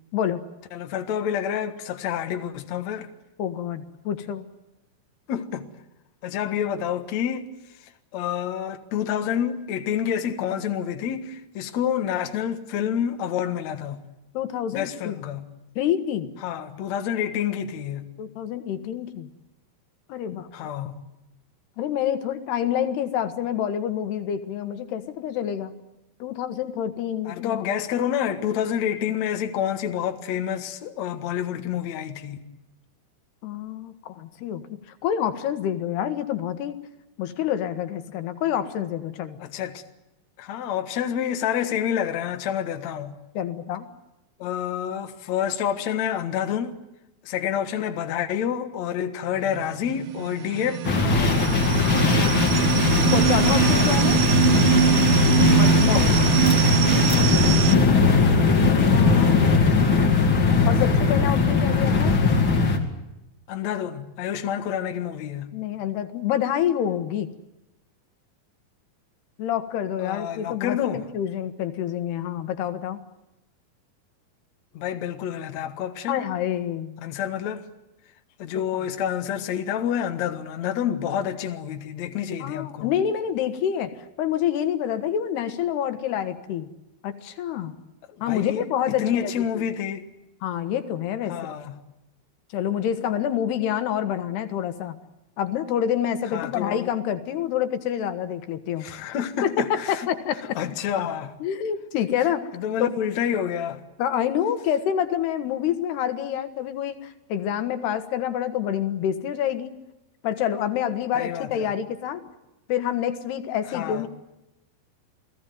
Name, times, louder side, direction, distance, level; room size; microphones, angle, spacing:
voice 1, 0.7-3.1 5.3-5.7 6.2-7.5 7.8-14.0 14.7-15.5 16.4-18.1 20.5-21.0 27.2-32.4 39.4-39.8 40.4-43.2 44.4-46.8 47.2-51.5 55.6-56.4 63.5-65.6 70.0-71.1 74.7-76.2 77.0-77.7 78.4-82.9 88.3-90.1 91.3-91.7 96.3-96.9 98.8-100.1 100.5-101.3 102.5-103.8 111.2-111.7 113.7-114.1, left 9 dB, 55° left, 2.3 m, -28 dB
voice 2, 3.4-4.5 14.4-15.2 15.8-16.3 18.2-19.3 20.1-20.5 21.8-25.7 26.2-27.6 33.4-36.8 37.2-39.4 43.4-43.9 52.8-54.2 57.2-57.8 58.9-59.5 60.6-62.2 63.7-63.8 65.5-67.3 69.4-73.0 76.1-77.0 82.4-83.9 84.2-86.7 87.0-87.8 88.2-89.6 90.4-91.6 92.5-95.0 95.4-98.9 99.4-100.6 101.4-102.4 102.8-102.9 104.0-109.8 110.2-112.2 112.7-114.1, left 9 dB, 75° left, 3.5 m, -27 dB
sound 1, 49.3-57.8, right 13 dB, 70° right, 2.3 m, -23 dB
sound 2, 50.8-62.8, left 4 dB, 30° left, 3.1 m, -19 dB
29.0 x 18.5 x 9.3 m
omnidirectional pair, 4.8 m